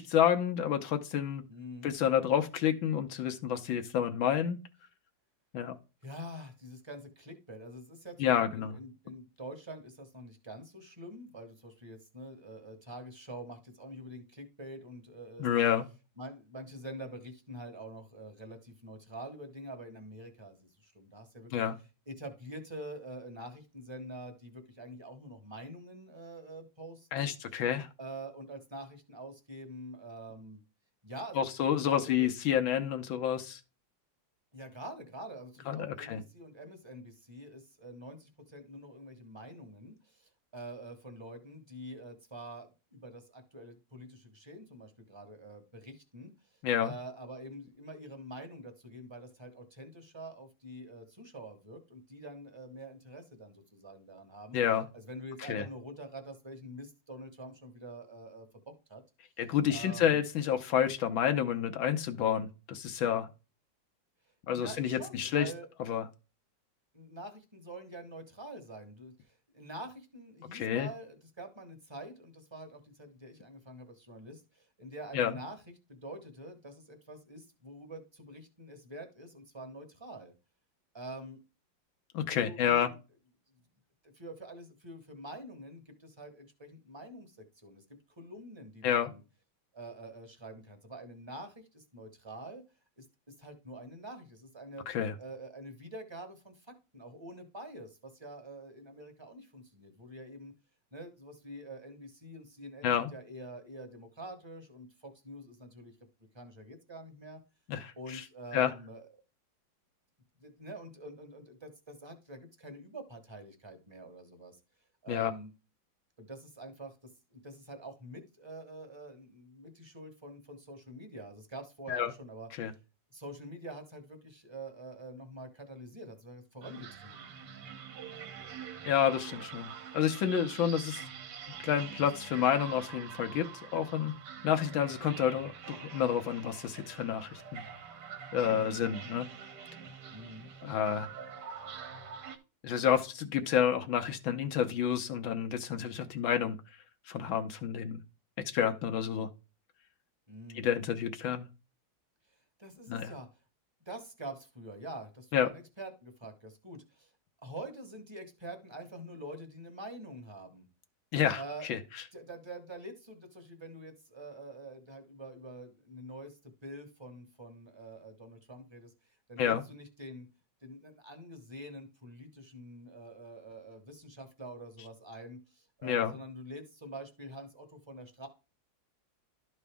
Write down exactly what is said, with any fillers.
nichtssagend, aber trotzdem Mhm. willst du dann da draufklicken, um zu wissen, was die jetzt damit meinen. Ja. Ja, dieses ganze Clickbait. Also, es ist ja zum Ja, Beispiel in genau. in in Deutschland ist das noch nicht ganz so schlimm, weil du zum Beispiel jetzt, ne, äh, äh, Tagesschau macht jetzt auch nicht unbedingt Clickbait und, äh, es Ja. man manche Sender berichten halt auch noch, äh, relativ neutral über Dinge, aber in Amerika ist es so schlimm. Da hast du ja wirklich Ja. etablierte, äh, Nachrichtensender, die wirklich eigentlich auch nur noch Meinungen, äh, äh, posten, Echt? Okay. äh, und als Nachrichten ausgeben. Ähm, ja, also Auch es so gibt so was wie C N N und so was? Ja, grade, grade. Also, zum Beispiel auch Grade, okay. A B C und M S N B C ist, äh, neunzig Prozent nur noch irgendwelche Meinungen, äh, äh, von Leuten, die, äh, zwar über das aktuelle politische Geschehen zum Beispiel grade, äh, berichten, äh, Ja. aber eben immer ihre Meinung dazu geben, weil das halt authentischer auf die, äh, Zuschauer wirkt und die dann, äh, mehr Interesse dann sozusagen daran haben, Ja, als wenn du jetzt einfach okay. nur runterratterst, welchen Mist Donald Trump schon wieder, äh, äh, verbockt hat. Ja gut, ich finde es ja Ähm jetzt nicht auch falsch, da Meinungen mit einzubauen. Das ist ja also, das Ja, finde ich ich jetzt nicht schon, schlecht, weil aber Nachrichten sollen ja neutral sein. Du Nachrichten hieß Okay. mal es gab mal 'ne Zeit und das war halt auch die Zeit, in der ich angefangen habe als Journalist, in der eine Ja. Nachricht bedeutete, dass es etwas ist, worüber zu berichten es wert ist, und zwar neutral. Ähm, Okay, so, ja. und für für alles für für Meinungen gibt es halt entsprechend Meinungssektionen. Es gibt Kolumnen, die du Ja. dann, äh, äh, äh, schreiben kannst. Aber eine Nachricht ist neutral, ist ist halt nur eine Nachricht. Es ist eine, Okay. äh, äh eine Wiedergabe von Fakten, auch ohne Bias, was ja, äh, in Amerika auch nicht funktioniert, wo du ja eben, ne, so was wie, äh, N B C und C N N sind Ja. ja eher eher demokratisch und Fox News ist natürlich republikanischer geht's gar nicht mehr. Und, Ja. ähm d ne, und und und und das das hat da gibt's keine Überparteilichkeit mehr oder so was. Ja. Ähm, und das ist einfach das das ist halt auch mit, äh, äh, äh mit die Schuld von von Social Media. Also, es gab's vorher auch Ja, schon, aber okay. Social Media hat's halt wirklich, äh, äh, äh, noch mal katalysiert, hat's vorangetrieben. Ja, das stimmt schon. Also, ich finde schon, dass es 'n kleinen Platz für Meinung auf jeden Fall gibt, auch in Nachrichten. Also, es kommt halt auch doch immer drauf an, was das jetzt für Nachrichten, äh, Mhm. sind, ne? Mhm. Äh Es ist ja oft gibt's ja auch Nachrichten in Interviews und dann willst du natürlich auch die Meinung von haben von dem Experten oder so die da Mhm. interviewt werden. Das ist Na es ja. ja. Das gab's früher, ja, dass du dann Ja. Experten gefragt hast. Gut. Heute sind die Experten einfach nur Leute, die 'ne Meinung haben. Ja, Äh, okay. d da da da lädst du zum Beispiel, wenn du jetzt, äh, äh, äh, da über über 'ne neueste Bill von von, äh, äh, Donald Trump redest, dann lädst Ja. du nicht den den 'nen angesehenen politischen, äh, äh, äh, äh, Wissenschaftler oder so was ein, äh, Ja. sondern du lädst zum Beispiel Hans Otto von der Stra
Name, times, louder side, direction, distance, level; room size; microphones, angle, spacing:
voice 1, 0.0-1.4 1.8-4.6 5.5-5.7 8.2-8.8 15.4-15.8 21.5-21.7 27.1-27.9 31.4-33.6 35.7-36.2 46.6-46.9 54.5-54.9 55.5-55.7 59.4-63.3 64.5-65.5 65.9-66.0 70.5-70.9 75.1-75.4 82.1-82.9 88.8-89.1 94.9-95.1 102.8-103.1 107.7-108.2 108.5-108.7 115.1-115.3 121.9-122.1 122.6-122.7 128.8-131.0 131.6-134.1 134.4-137.6 138.3-139.3 140.6-141.1 142.6-146.6 147.1-148.0 148.5-149.3 150.5-151.5 152.9-153.1 155.3-155.5 161.1-161.4 161.7-161.8 169.4-169.6 175.8-176.1, left 9 dB, 85° left, 1.6 m, -29 dB
voice 2, 1.5-1.9 6.0-15.5 16.2-21.6 22.1-27.3 28.0-30.6 31.0-31.5 31.8-32.3 34.5-54.6 54.9-58.6 58.9-59.0 59.7-60.2 64.3-65.7 66.9-80.3 80.9-81.4 82.3-83.0 84.0-87.8 88.2-89.2 89.7-92.6 93.0-93.1 93.4-94.8 95.2-100.5 100.9-106.0 106.3-107.4 108.0-109.2 110.4-114.6 115.0-115.5 116.2-117.0 117.3-122.8 123.1-127.3 138.4-138.8 140.1-140.5 150.3-150.7 152.6-153.3 153.8-157.1 157.4-160.7 161.4-161.7 162.1-170.3 170.6-178.3, right 1 dB, 20° right, 0.9 m, -46 dB
sound 1, 126.6-142.4, right 7 dB, 65° right, 1.5 m, -45 dB
12.0 x 4.0 x 3.4 m
omnidirectional pair, 2.1 m